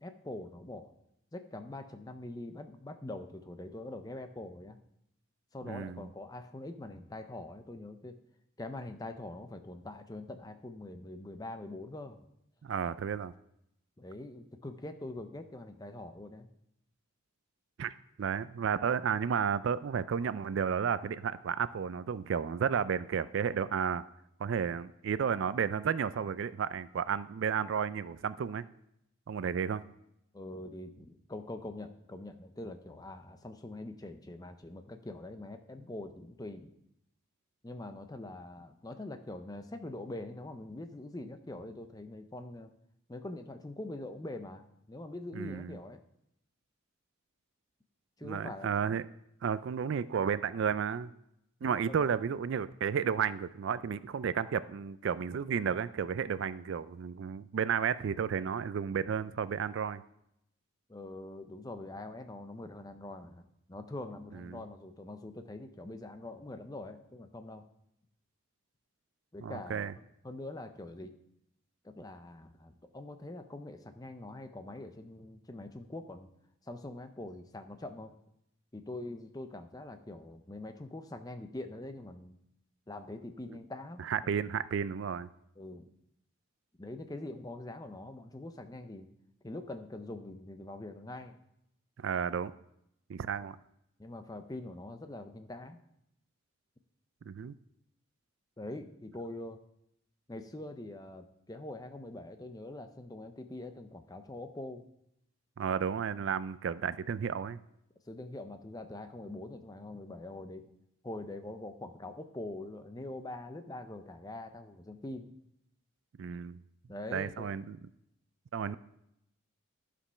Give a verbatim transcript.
Apple nó bỏ jack cắm ba chấm năm mi-li bắt bắt đầu từ tuổi đấy tôi bắt đầu ghép Apple rồi nhá. Sau đó ừ. lại còn có iPhone X màn hình tai thỏ ấy, tôi nhớ cái cái màn hình tai thỏ nó phải tồn tại cho đến tận iPhone mười, mười, mười ba, mười bốn cơ. À, tôi biết rồi. Đấy, tôi cực ghét tôi cực ghét cái màn hình tai thỏ luôn đấy. Đấy, và tôi à nhưng mà tôi cũng phải công nhận một điều, đó là cái điện thoại của Apple nó dùng kiểu rất là bền, kiểu cái hệ điều à có thể ý tôi là nó bền hơn rất nhiều so với cái điện thoại của an, bên Android như của Samsung ấy. Ông có thấy thế không? Ừ thì công công công nhận công nhận tức là kiểu à Samsung hay bị chảy chảy màn chảy mực các kiểu đấy, mà Apple thì cũng tùy. Nhưng mà nói thật là nói thật là kiểu là xét về độ bền, nếu mà mình biết giữ gìn các kiểu thì tôi thấy mấy con mấy con điện thoại Trung Quốc bây giờ cũng bền mà, nếu mà biết giữ gìn các kiểu ấy. Chứ không Đấy, phải ờ, thế, ờ, cũng đúng, thì của bên tại người mà. Nhưng mà ý tôi là ví dụ như cái hệ điều hành của nó thì mình cũng không thể can thiệp, ừ, kiểu mình giữ gìn được ấy, kiểu cái hệ điều hành kiểu ừ, bên iOS thì tôi thấy nó lại dùng bền hơn so với Android. ờ, đúng rồi, vì iOS nó nó mượt hơn Android mà. Nó thường là một Ừ. Android, mặc dù tôi mặc dù tôi thấy thì kiểu bây giờ Android cũng mượt lắm rồi ấy, chứ không phải không đâu. Với Ok. cả hơn nữa là kiểu gì, tức là ông có thấy là công nghệ sạc nhanh nó hay có máy ở trên trên máy Trung Quốc, còn Samsung Apple thì sạc nó chậm không? Thì tôi tôi cảm giác là kiểu mấy máy Trung Quốc sạc nhanh thì tiện đấy, nhưng mà làm thế thì pin nhanh tã lắm. Hại pin, hại pin đúng rồi. Ừ. Đấy, thì cái gì cũng có cái giá của nó, bọn Trung Quốc sạc nhanh thì thì lúc cần cần dùng thì, thì vào việc được ngay, Ờ đúng, chính xác không ạ? nhưng mà phần pin của nó rất là nhanh tã. Ừ hứ. Đấy thì tôi ờ, ngày xưa thì ờ, cái hồi hai không một bảy tôi nhớ là Sơn Tùng em tê pê đã từng quảng cáo cho Oppo, Ờ đúng rồi, làm kiểu đại sứ thương hiệu ấy. sự thương hiệu mà thực ra từ hai không một bốn rồi chứ không phải hai không một bảy đâu. Hồi đấy hồi đấy có, có quảng cáo Oppo Neo ba lướt ba G cả ga tao của Dương phim. Ừ. Đấy Đây xong tôi rồi xong rồi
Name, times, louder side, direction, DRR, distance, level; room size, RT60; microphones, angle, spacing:
voice 1, 0.0-0.9 1.3-4.8 5.5-8.1 8.6-12.3 14.0-16.5 30.3-36.7 37.6-42.7 43.1-46.0 48.2-48.8 51.6-52.0 60.9-67.6 69.3-71.1 71.8-76.3 76.6-78.1 78.7-82.4 82.9-84.3 85.6-85.9 86.8-89.1 89.4-91.4 94.0-95.8 98.6-99.6 100.3-104.9 108.1-110.6 111.0-115.4 116.9-117.5, left 2 dB, 20° left, 8 dB, 0.6 m, -44 dB
voice 2, 5.7-6.1 12.6-13.3 17.8-24.0 24.4-28.7 29.3-29.8 45.3-45.8 48.2-49.0 49.4-51.1 51.6-60.0 64.5-64.6 69.4-69.9 84.0-85.3 92.0-92.5 93.1-93.6 97.3-97.5 105.6-107.6 116.2-116.6 117.1-117.8 118.5-118.8, right 7 dB, 60° right, 16 dB, 0.3 m, -32 dB
11.5 x 5.1 x 5.5 m, 0.79 s
head